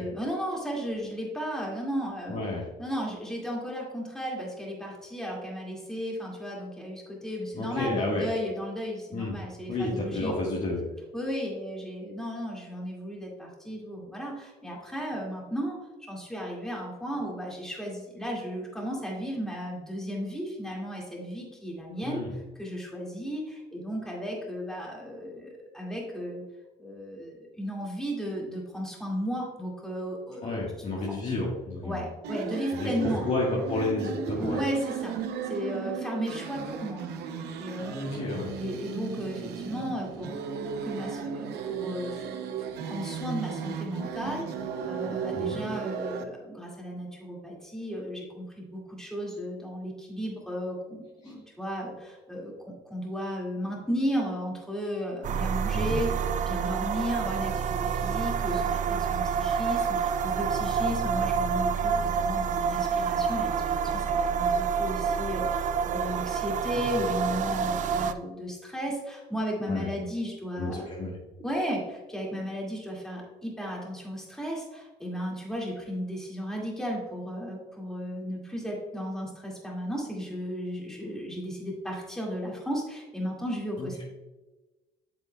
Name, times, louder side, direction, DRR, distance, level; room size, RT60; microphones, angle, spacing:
voice 1, 0.0-2.4 2.8-10.3 11.1-15.8 16.1-22.2 22.6-23.4 23.7-26.4 26.8-30.7 31.8-33.3 34.4-35.1 35.5-37.0 37.6-40.3 40.8-42.1 42.9-44.5 44.8-48.4 48.7-51.9 52.3-52.5 52.9-58.6 59.1-70.9 71.4-71.8 72.1-74.6 75.0-84.0, equal, 5° left, -3 dB, 2.2 m, -34 dB
voice 2, 2.3-2.6 7.6-8.3 9.1-9.4 9.7-10.9 22.0-22.3 30.4-32.0 32.7-34.6 37.9-38.6 45.3-45.6 51.2-51.3 55.7-56.0 69.7-69.9 70.6-71.1 83.8-84.0, left 2 dB, 45° left, -5 dB, 1.6 m, -31 dB
sound 1, 32.2-46.2, right 6 dB, 80° right, 0.7 m, -35 dB
sound 2, 55.2-68.1, right 6 dB, 50° right, 0.4 m, -28 dB
8.2 x 6.9 x 2.3 m, 1.1 s
cardioid pair, 110°, 17 cm